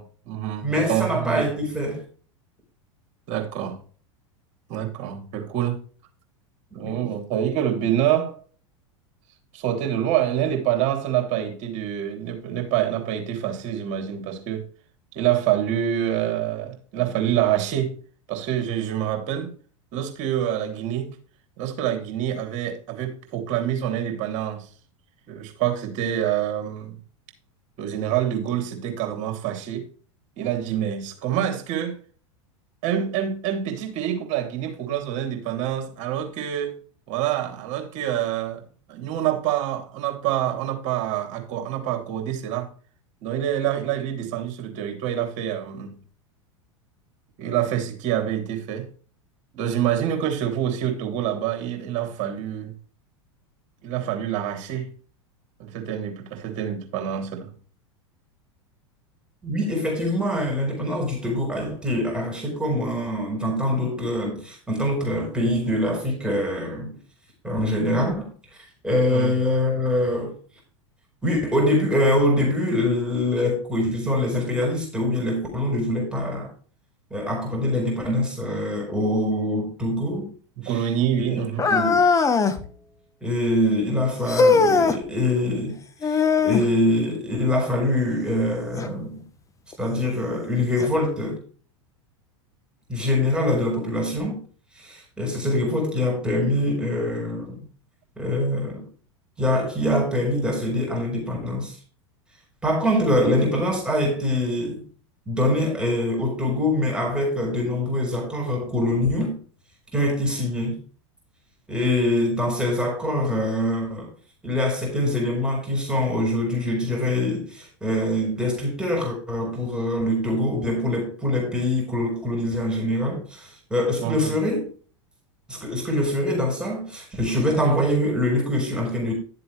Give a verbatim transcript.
Mhm. Mais ça n'a pas été fait. D'accord. D'accord. C'est cool. Oh, ça veut dire que le Bénin sortait de loin. L'indépendance n'a pas été de, ne- n'est pas, n'a pas été facile, j'imagine, parce que il a fallu, euh, il a fallu l'arracher. Parce que je, je me rappelle, lorsque euh, la Guinée, lorsque la Guinée avait, avait proclamé son indépendance, je, je crois que c'était euh, le général de Gaulle s'était carrément fâché. Il a dit, mais comment est-ce que un, un- un petit pays comme la Guinée proclame son indépendance alors que, voilà, alors que euh, nous, on n'a pas, on n'a pas, on n'a pas, accor- on n'a pas accordé cela. Donc, il est, là, il a- il est descendu sur le territoire, il a fait, euh, il a fait ce qui avait été fait. Donc, j'imagine que chez vous aussi au Togo, là-bas, il, il a fallu, il a fallu l'arracher, cette indép- cette indépendance-là. Oui, effectivement, euh, l'indépendance du Togo a été arrachée comme euh, dans tant d'autres dans tant d'autres pays de l'Afrique euh, en général. Hmm. Euh, oui, au début, euh, au début les, co- disons, les impérialistes ou bien les colons ne voulaient pas euh, accorder l'indépendance euh, au Togo. Colonie, oui. Mhm. Et il a fallu, et, et- il a fallu euh, c'est-à-dire euh, une révolte générale de la population. Et c'est cette révolte qui a permis, euh, euh, qui a, qui a permis d'accéder à l'indépendance. Par contre, euh, l'indépendance a été donnée euh, au Togo, mais avec euh, de nombreux accords coloniaux qui ont été signés. Et dans ces accords, euh, il y a certains éléments qui sont aujourd'hui, je dirais, euh, destructeurs euh, pour euh, le Togo ou bien pour les, pour les pays colo- colonisés en général. Euh, ce que je Mhm. ferai, ce que, ce que je ferai dans ça, je vais t'envoyer le livre que je suis en train de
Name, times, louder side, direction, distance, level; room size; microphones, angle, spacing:
voice 1, 0.0-1.4 3.3-3.8 4.7-5.8 6.7-8.4 9.5-14.7 15.1-17.9 18.3-19.5 19.9-21.1 21.6-24.7 25.3-27.0 27.8-29.9 30.4-32.0 32.8-36.8 37.1-38.6 38.9-42.7 43.2-46.0 47.4-48.9 49.5-52.7 53.8-54.9 55.6-57.5 69.1-69.3 80.6-81.7 124.0-124.2, right 10 dB, 50° right, 3.4 m, -26 dB
voice 2, 0.6-2.0 6.8-6.9 59.4-66.9 67.4-70.3 71.2-76.5 77.1-80.3 81.2-82.1 83.2-85.8 86.0-89.2 89.8-91.4 92.9-94.4 94.8-97.6 98.2-98.8 99.4-101.7 102.6-104.8 105.3-109.4 109.9-110.8 111.7-114.1 114.4-124.6 125.5-129.1, left 1 dB, 5° right, 4.9 m, -24 dB
sound 1, 81.6-82.6 84.3-85.0 86.0-86.7 88.8-88.9 89.7-89.8 90.8-90.9, left 4 dB, 20° left, 1.3 m, -19 dB
12.0 x 7.6 x 3.4 m
hypercardioid pair, 95°, 16 cm